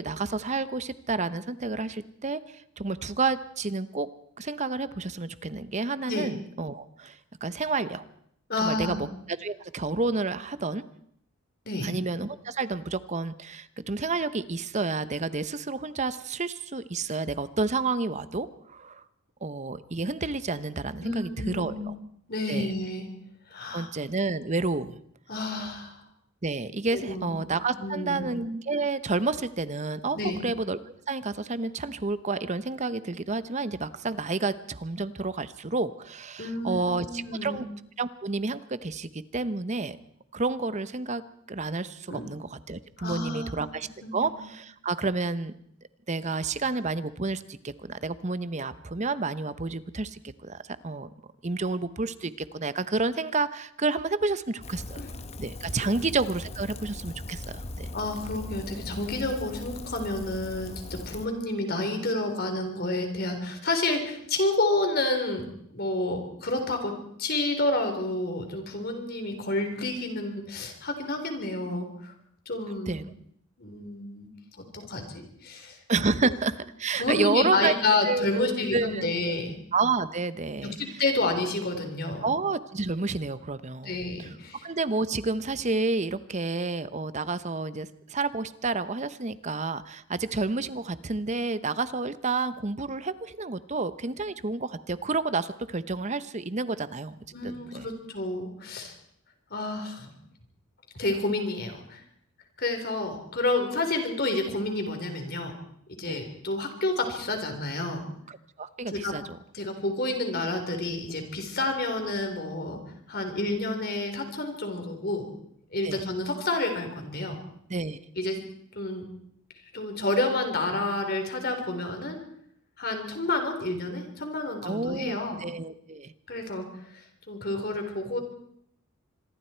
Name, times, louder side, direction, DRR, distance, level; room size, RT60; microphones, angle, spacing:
voice 1, 0.0-4.1 4.4-8.0 8.6-10.8 11.8-19.0 19.4-21.9 22.5-22.7 23.7-25.0 26.4-30.2 30.4-37.6 38.0-40.0 40.3-41.2 41.5-45.5 46.1-51.1 51.4-55.0 55.4-57.9 72.9-73.0 75.9-77.7 78.0-79.1 79.7-80.8 82.2-84.4 84.6-97.1 97.5-97.9 106.1-106.2 108.3-109.4 115.8-116.0 117.7-118.0 124.6-126.1, right 3 dB, 30° right, 14 dB, 0.8 m, -30 dB
voice 2, 8.5-9.0 11.7-11.9 21.0-21.9 22.3-23.1 23.5-23.9 25.3-26.0 26.9-27.4 27.8-28.3 30.1-30.4 36.4-37.6 42.1-42.3 43.0-43.5 44.0-44.3 54.9-55.1 55.7-56.0 57.9-66.9 67.2-72.1 72.5-73.0 73.6-74.3 74.6-75.8 77.0-79.6 80.6-82.2 83.8-84.7 97.3-98.9 99.5-100.1 101.0-102.0 102.6-105.5 106.0-108.1 108.9-109.1 109.5-112.8 113.1-115.3 115.7-117.4 118.2-118.4 118.8-119.0 119.7-122.2 122.8-125.4 126.3-128.2, left 2 dB, 45° left, 5 dB, 4.1 m, -30 dB
Rain, 54.6-61.3, left 2 dB, 30° left, 1.0 m, -39 dB
26.0 x 22.0 x 4.5 m, 0.69 s
head